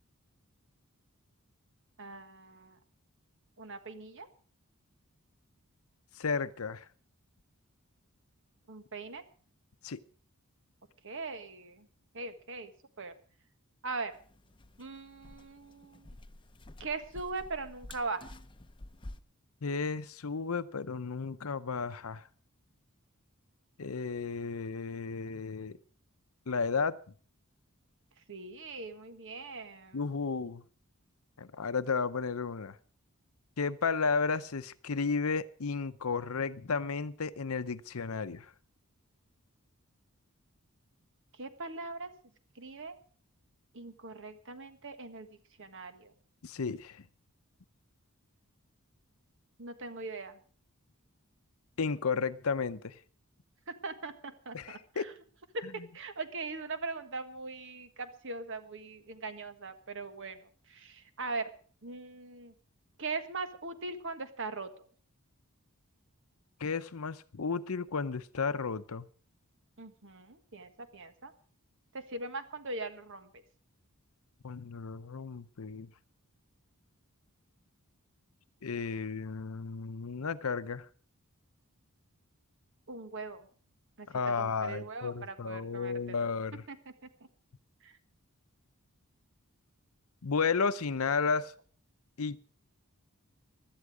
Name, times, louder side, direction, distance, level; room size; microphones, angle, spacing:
voice 1, 2.0-2.8 3.6-4.3 8.7-9.2 11.0-11.9 12.1-12.7 13.0-13.1 13.8-14.2 14.8-16.1 16.8-18.4 28.3-30.0 41.3-42.1 42.5-43.0 43.7-46.1 49.6-50.4 53.7-55.1 55.5-55.6 55.9-61.5 61.8-62.5 63.0-64.8 69.8-71.3 71.9-73.3 82.9-83.5 84.0-85.9 86.2-86.3 86.7-86.9 87.8-88.0, right 3 dB, 60° right, 1.6 m, -40 dB
voice 2, 6.2-6.9 9.8-10.0 19.6-22.2 23.8-25.8 26.5-27.0 29.9-30.6 31.4-32.8 33.6-38.5 46.4-47.0 51.8-52.9 54.5-55.1 66.6-69.1 74.4-75.9 78.6-80.9 84.1-86.6 90.2-91.5 92.2-92.4, left 5 dB, 70° left, 0.7 m, -33 dB
sound 1, 14.1-19.2, left 1 dB, 20° left, 0.8 m, -50 dB
16.5 x 12.0 x 4.9 m
head